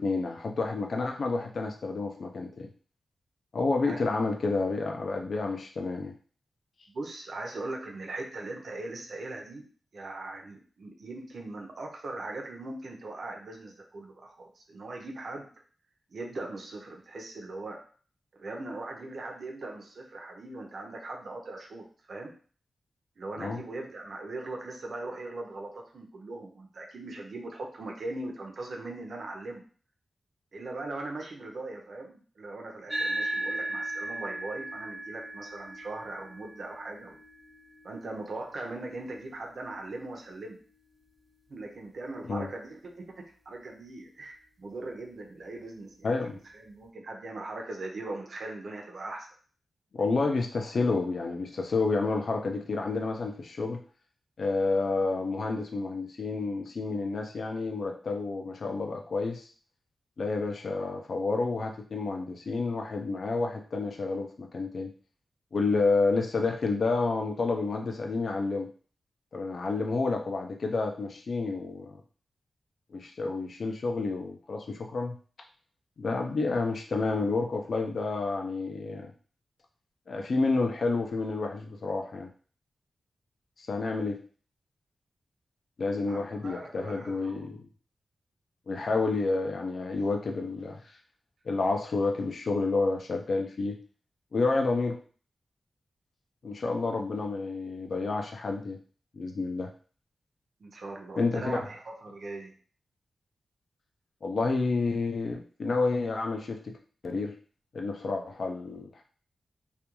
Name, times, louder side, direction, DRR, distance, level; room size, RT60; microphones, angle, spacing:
voice 1, 0.0-2.7 3.5-6.1 23.4-23.6 42.3-42.5 46.0-46.4 49.9-53.8 54.4-59.5 60.2-64.9 65.5-68.7 69.3-72.0 72.9-75.2 76.0-79.1 80.1-82.3 83.6-84.2 85.8-87.6 88.7-90.8 91.5-93.8 94.3-95.0 96.4-98.8 99.1-99.7 101.2-101.6 104.2-106.6 107.0-107.3 107.7-109.0, left 3 dB, 55° left, 3 dB, 0.3 m, -29 dB
voice 2, 3.8-4.3 6.9-9.7 9.9-15.5 16.1-17.8 18.3-22.3 23.2-29.6 30.5-37.2 37.8-40.6 41.5-46.2 46.5-49.3 86.1-87.4 100.6-102.5, right 2 dB, 60° right, 1 dB, 0.5 m, -40 dB
sound 1, 32.9-41.6, right 1 dB, ahead, 0.5 m, -38 dB
2.4 x 2.2 x 2.9 m, 0.41 s
wide cardioid pair, 155°, 0 cm